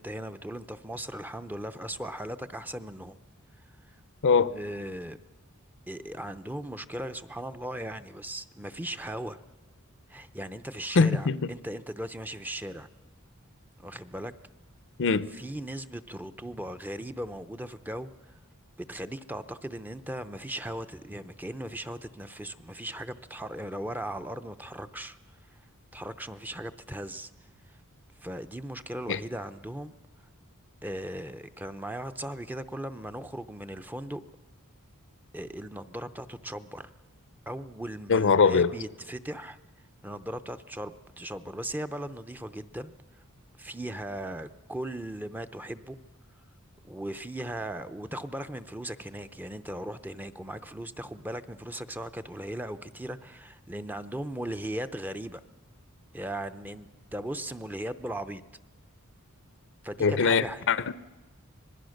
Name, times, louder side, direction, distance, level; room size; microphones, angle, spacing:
voice 1, 0.0-3.2 3.9-4.0 4.5-5.2 5.9-9.4 10.1-12.9 13.8-14.3 15.3-18.4 18.8-25.2 25.9-27.3 27.7-27.8 28.2-29.9 30.8-34.2 35.3-36.9 37.5-39.6 40.0-42.9 43.6-46.0 46.8-55.4 56.1-58.4 59.8-60.7, right 1 dB, 10° right, 0.6 m, -38 dB
voice 2, 11.0-11.4 15.0-15.3 29.1-29.2 38.1-38.7 60.0-60.9, left 5 dB, 60° left, 0.6 m, -22 dB
25.5 x 20.0 x 6.5 m
head